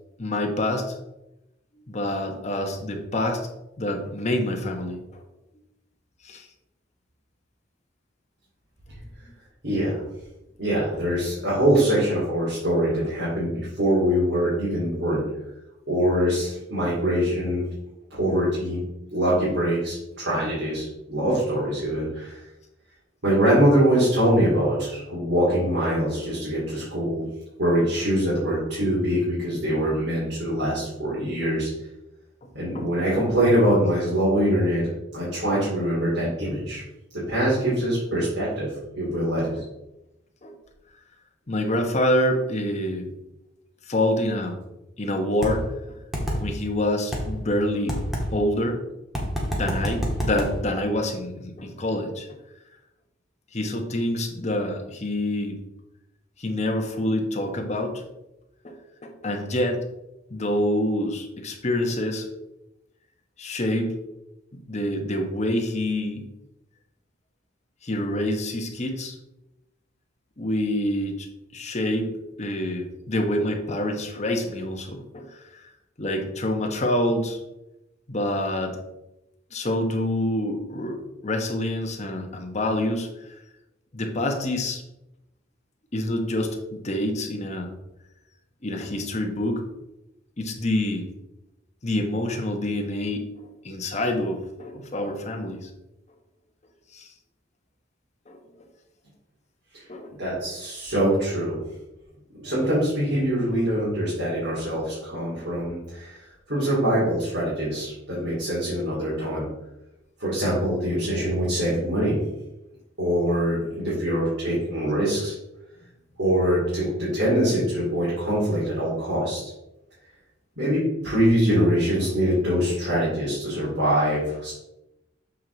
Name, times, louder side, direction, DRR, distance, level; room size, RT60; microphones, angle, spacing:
voice 1, 0.2-0.9 1.9-3.4 3.8-5.2 6.2-6.4 32.7-32.9 39.4-39.5 40.4-40.5 41.5-43.1 43.9-44.6 45.0-46.0 46.4-48.0 48.3-48.8 49.5-52.3 53.5-55.6 56.4-58.0 58.6-58.7 59.0-59.8 60.3-62.3 63.4-64.0 64.5-66.3 67.8-69.1 70.4-71.3 71.5-72.1 72.4-75.3 75.5-75.6 76.0-77.4 78.1-78.8 79.5-83.1 83.9-84.8 85.9-87.7 88.6-89.6 90.4-91.1 91.8-95.7 96.9-97.1 98.3-98.4 99.9-100.1, left 1 dB, 35° left, 3 dB, 1.1 m, -26 dB
voice 2, 9.6-10.0 10.6-15.2 15.9-17.6 18.1-18.8 19.1-22.4 23.2-27.2 27.6-31.7 32.5-36.8 37.3-38.7 39.0-39.6 100.2-101.6 102.4-109.4 110.2-112.2 113.0-115.3 116.2-119.5 120.6-124.5, equal, 70° right, -9 dB, 2.7 m, -23 dB
sound 1, 45.4-45.5 46.1-46.4 47.1-47.2 47.9-48.2 49.1-50.5, equal, ahead, 1.5 m, -26 dB
7.3 x 4.6 x 3.9 m, 0.93 s
head